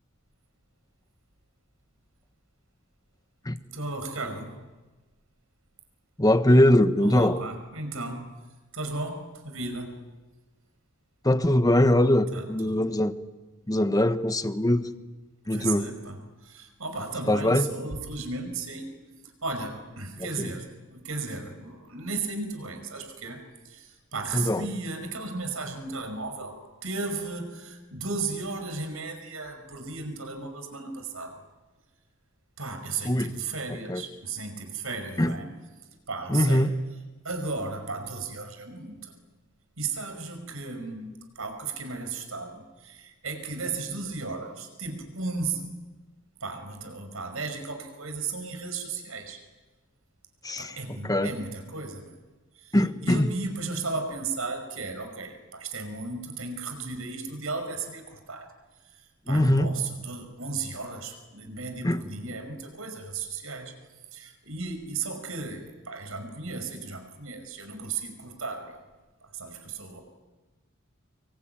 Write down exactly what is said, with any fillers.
Estou, Ricardo. Olá Pedro, então, Opa, então, estás bom? A vida? está tudo bem? Olha, Tá tudo. vamos, an- vamos andando com saúde. E Vai tu, ser, pá. Opa, estás também, bem? saúde, felizmente, sim. Olha, quer Ótimo. dizer, quer dizer, nem sei muito bem, sabes porquê? Pá, Então, recebi aquelas mensagens no telemóvel. Teve doze horas em média por dia no telemóvel semana passada. Pá, eu sei que tive ui, ok. férias, eu sei que tive férias, não é? Pá, eu sei. Uhum. Agora, pá, doze horas é muito. E sabes o que, pá, o que eu fiquei mais assustado? É que dessas doze horas, tipo onze, pá, pá, dez e qualquer coisa são em redes sociais. Pá, é, Ok. é muita coisa. E, e depois eu estava a pensar que era, ok, pá, isto é muito, tenho que reduzir a isto, o diálogo é seria cortar. Pá, não Uhum. posso, todo, onze horas, em média por dia, é muita coisa, redes sociais. E, e só que, pá, eu já me conheço, e tu já me conheces, eu não consigo cortar, pá, sabes que eu sou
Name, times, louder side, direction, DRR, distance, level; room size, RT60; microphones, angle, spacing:
voice 1, 3.7-4.6 7.0-8.3 8.7-10.0 12.3-12.9 15.5-18.9 19.4-31.4 32.6-35.5 36.1-36.7 37.2-39.1 39.8-45.8 46.4-49.4 50.6-52.2 52.6-52.8 53.0-58.5 58.9-63.7 64.1-68.8 69.2-70.0, right 3 dB, 85° right, 6 dB, 5.4 m, -35 dB
voice 2, 6.2-7.4 11.2-13.1 13.7-14.9 15.5-15.9 17.3-17.7 20.2-20.5 24.3-24.7 33.0-33.3 33.7-34.0 35.2-35.4 36.3-36.7 50.4-50.8 51.0-51.3 52.7-53.3 59.3-59.7 61.8-62.0, left 1 dB, 20° left, 10 dB, 1.1 m, -22 dB
26.0 x 23.5 x 9.1 m, 1.2 s
head